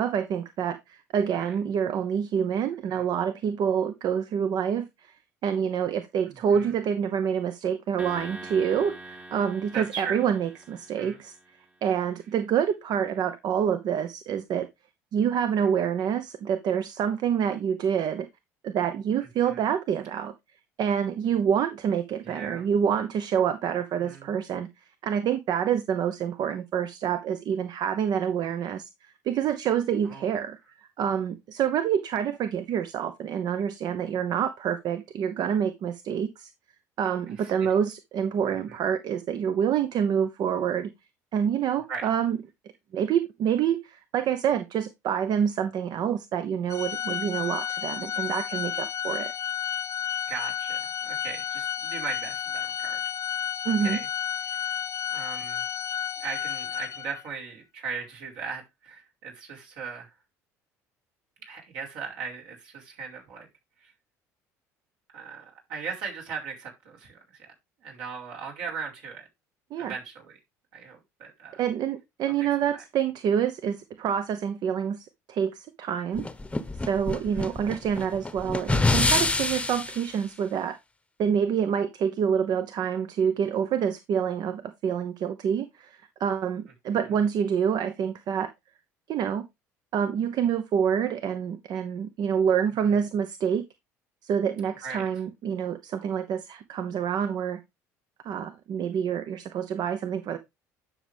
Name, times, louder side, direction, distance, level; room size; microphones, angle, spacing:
voice 1, 0.0-5.1 5.4-11.4 11.8-14.7 15.1-18.3 18.6-20.3 20.8-24.7 25.0-28.9 29.2-30.6 31.0-36.5 37.0-40.9 41.3-42.4 42.9-49.3 53.6-54.0 69.7-69.9 71.6-76.2 76.9-80.8 81.2-88.5 89.1-89.4 89.9-93.6 94.2-97.6 98.2-100.4, right 8 dB, 55° right, 0.8 m, -27 dB
voice 2, 6.3-6.7 9.7-10.2 11.0-11.2 15.6-15.7 19.4-19.6 22.2-22.7 24.0-24.3 30.0-30.3 37.3-37.7 38.7-38.8 41.9-42.1 50.3-53.0 53.6-54.1 54.4-54.7 55.1-55.6 56.2-60.1 61.4-63.5 63.8-63.9 65.1-67.5 67.8-69.3 69.8-70.4 70.7-71.6 72.4-72.5 72.7-72.8 77.3-77.5 94.8-95.1, right 5 dB, 75° right, 4.8 m, -38 dB
sound 1, 8.0-11.5, right 1 dB, 15° right, 1.1 m, -44 dB
Organ, 46.7-57.3, left 9 dB, 40° left, 0.6 m, -32 dB
sound 2, 76.2-80.1, left 2 dB, 15° left, 0.9 m, -26 dB
11.0 x 6.1 x 3.5 m
hypercardioid pair, 70°, 8 cm